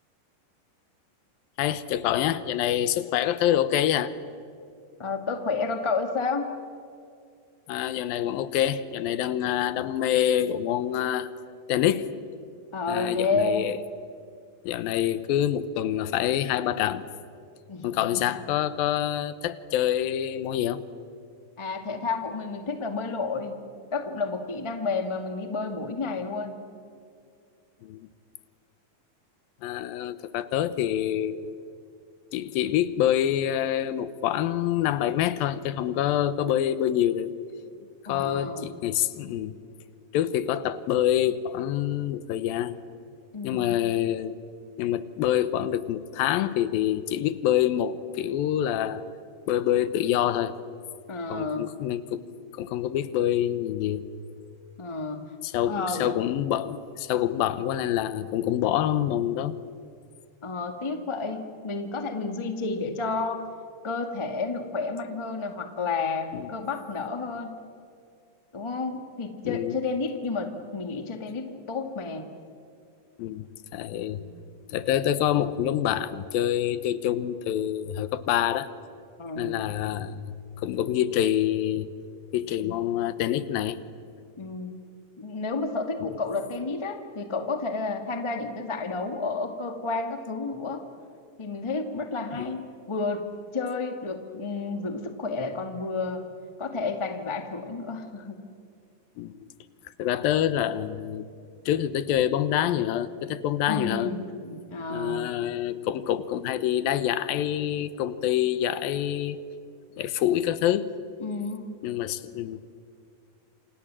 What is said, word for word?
Hey, chào cậu nhé, giờ này sức khỏe các thứ đều ok chứ hả? Ờ, tôi khỏe, còn cậu thì sao? À, giờ này vẫn ok, giờ này đang à, đam mê bộ môn à, tennis. À, Ờ, dạo này ghê. dạo này cứ một tuần là phải hai ba trận. Còn cậu thì sao? Có có thích chơi môn gì không? À, thể thao của mình mình thích là bơi lội. Đó cũng là một kỹ năng mềm mà mình đi bơi mỗi ngày luôn. À, thật ra tớ thì chỉ chỉ biết bơi à, một khoảng năm bảy mét thôi, chứ không có có bơi bơi nhiều được. Ờ, Có chỉ ngày ừ. Trước thì có tập bơi khoảng một thời gian, ừ. nhưng mà nhưng mà bơi khoảng được một tháng thì thì chỉ biết bơi một kiểu là bơi bơi tự do thôi, còn Ờ, cũng không nên cũng, cũng không có biết bơi gì nhiều. ờ, sau sau ờ, cũng bận sau cũng bận quá nên là cũng cũng bỏ môn đó. ờ, tiếc vậy. Mình có thể mình duy trì để cho cơ thể được khỏe mạnh hơn này, hoặc là cơ bắp nở hơn, đúng không? Thì ừ, chơi chơi tennis, nhưng mà mình nghĩ chơi tennis cũng tốt mà. ừ. tại tại tới tới có một nhóm bạn chơi chơi chung từ hồi cấp ba đó, Ờ, nên là cũng cũng duy trì duy trì môn uh, tennis này. ừ. Nếu mà sở thích của cậu là tennis á thì cậu có thể là tham gia những cái giải đấu ở cơ quan các thứ nữa, thì mình thấy cũng rất là hay, vừa chơi được, ừ, giữ sức khỏe, lại còn vừa có thể giành giải thưởng nữa. Thực ra tớ là trước thì tớ chơi bóng đá nhiều hơn, tớ thích bóng Ừ. đá nhiều hơn. À, À, cũng cũng cũng hay đi đá giải công ty, giải giải phủi các thứ, ừ. nhưng mà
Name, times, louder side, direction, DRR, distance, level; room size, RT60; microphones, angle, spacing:
voice 1, 1.6-4.1 7.7-11.3 11.7-12.1 12.9-13.8 14.6-17.1 17.8-20.8 27.8-28.1 29.6-31.6 32.3-37.3 38.1-39.6 40.1-42.8 43.4-44.4 44.8-49.1 49.5-50.6 51.3-52.3 52.6-54.0 55.4-59.5 66.3-66.5 69.5-69.8 73.2-73.5 73.7-74.2 74.7-78.7 79.4-80.3 80.6-81.9 82.3-83.8 86.0-86.2 92.3-92.6 99.2-99.5 100.0-101.3 101.7-104.1 104.9-109.4 110.0-110.9 111.8-112.7, left 11 dB, 90° left, 15 dB, 2.8 m, -26 dB
voice 2, 5.0-6.5 12.7-13.7 17.7-18.3 21.6-23.6 23.9-26.6 38.0-38.7 43.3-43.8 51.1-51.7 54.8-55.2 55.7-56.2 60.4-63.4 63.8-67.6 68.5-72.3 73.9-74.3 79.2-79.7 82.6-82.7 84.4-84.8 85.2-90.8 91.4-96.2 96.6-98.4 103.7-105.4 111.2-111.7, left 3 dB, 20° left, 6 dB, 0.7 m, -31 dB
27.5 x 27.5 x 7.6 m, 2.4 s
omnidirectional pair, 4.0 m